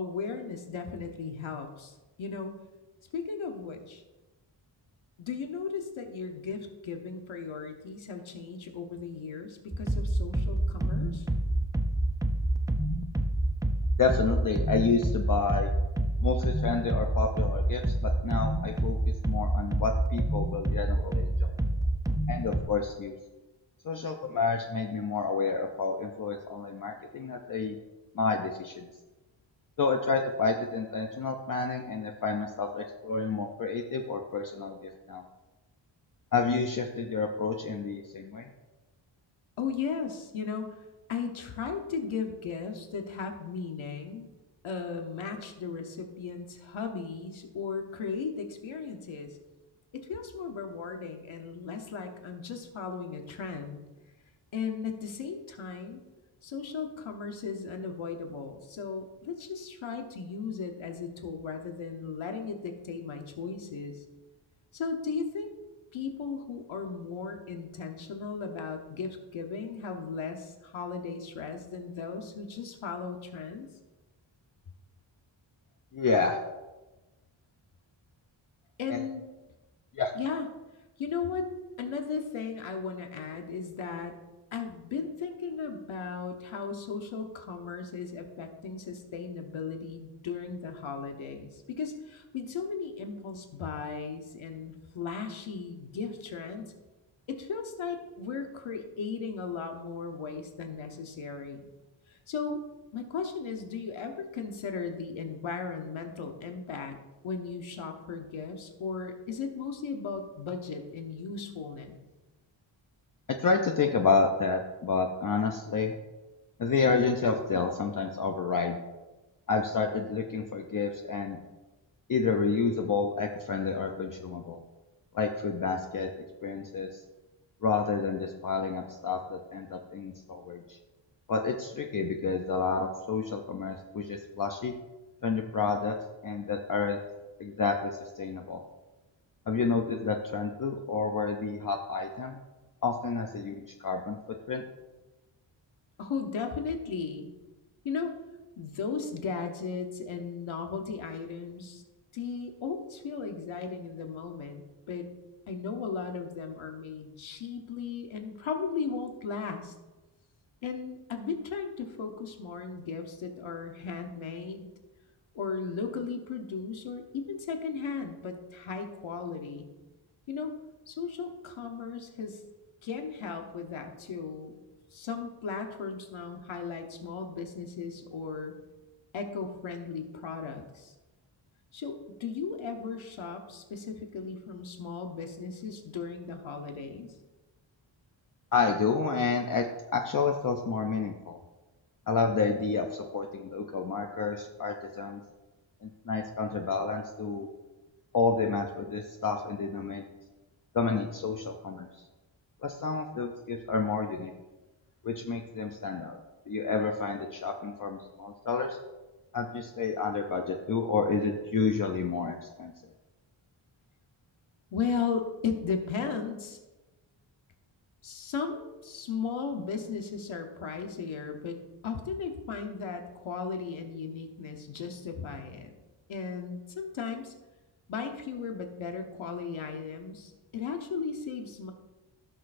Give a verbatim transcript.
Awareness definitely helps. You know, speaking of which, do you notice that your gift giving priorities have changed over the years because of social commerce? Definitely, I used to buy mostly trendy or popular gifts, but now I focus more on what people will genuinely enjoy and, of course, use. Social commerce made me more aware of how influence online marketing has shaped my decisions. Though I try to fight with intentional planning and I find myself exploring more creative or personal gifts now. Have you shifted your approach in the same way? Oh, yes. You know, I try to give gifts that have meaning, uh, match the recipient's hobbies, or create experiences. It feels more rewarding and less like I'm just following a trend. And at the same time, social commerce is unavoidable. So let's just try to use it as a tool rather than letting it dictate my choices. So, do you think people who are more intentional about gift giving have less holiday stress than those who just follow trends? Yeah, and And yeah, yeah, you know what? Another thing I want to add is that I've been thinking about how social commerce is affecting sustainability during the holidays. Because with so many impulse buys and flashy gift trends, it feels like we're creating a lot more waste than necessary. So, my question is, do you ever consider the environmental impact when you shop for gifts, or is it mostly about budget and usefulness? I try to think about that, but honestly, the urgency of sale sometimes override. I've started looking for gifts and either reusable, eco-friendly, or consumable, like food basket experiences, rather than just piling up stuff that ends up in storage. But it's tricky because a lot of social commerce pushes flashy, trendy products and that aren't exactly sustainable. Have you noticed that trend too, or where the hot item often has a huge carbon footprint? Oh, definitely. You know, those gadgets and novelty items, they always feel exciting in the moment, but I know a lot of them are made cheaply and probably won't last. And I've been trying to focus more on gifts that are handmade or locally produced or even secondhand but high quality. You know, social commerce has can help with that too. Some platforms now highlight small businesses or eco-friendly products. So, do you ever shop specifically from small businesses during the holidays? I do, and it actually feels more meaningful. I love the idea of supporting local markers, artisans, and it's nice counterbalance to all the mass-produced stuff in the dominate, dominate social commerce. Plus, some of those gifts are more unique, which makes them stand out. Do you ever find that shopping from small sellers helps you stay under budget too, or is it usually more expensive? Well, it depends. Some small businesses are pricier, but often I find that quality and uniqueness justify it. And sometimes buying fewer but better quality items, it actually saves money.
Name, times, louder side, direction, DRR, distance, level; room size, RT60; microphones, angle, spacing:
voice 1, 0.0-2.5 3.1-4.0 5.2-11.3 39.6-40.7 41.1-44.3 44.6-49.4 49.9-53.8 54.5-56.0 56.4-64.0 64.7-65.5 65.9-73.7 78.8-79.2 80.1-80.5 81.0-81.5 81.8-84.1 84.5-96.7 97.3-101.7 102.1-102.6 102.9-107.0 107.2-112.0 146.0-147.3 147.8-148.1 148.6-151.8 152.1-155.1 155.5-159.7 160.6-164.7 165.3-169.7 170.3-170.5 170.9-172.4 172.8-174.6 174.9-178.5 179.1-180.9 181.7-187.1 214.7-216.6 218.0-221.6 221.8-225.7 226.1-227.3 227.9-231.7, left 5 dB, 85° left, 4 dB, 1.0 m, -36 dB
sound 1, 9.7-22.6, right 1 dB, 10° right, 0.3 m, -28 dB
voice 2, 14.0-15.7 16.2-19.0 19.2-21.6 22.3-23.2 23.8-27.8 28.1-28.9 29.8-35.2 36.3-38.5 75.9-76.4 78.9-79.0 79.9-80.1 113.4-115.9 116.6-118.8 119.5-121.4 122.1-124.6 125.1-127.0 127.6-130.8 131.3-134.7 135.2-136.0 136.2-137.0 137.4-138.6 139.5-142.4 142.8-144.2 144.5-144.6 188.5-189.7 189.9-191.4 192.1-195.2 195.8-197.5 198.1-200.0 200.7-201.9 202.6-204.3 205.0-206.2 206.5-208.8 209.3-212.7, left 5 dB, 45° left, 4 dB, 0.6 m, -29 dB
16.0 x 6.5 x 2.6 m, 1.1 s
wide cardioid pair, 180°, 47 cm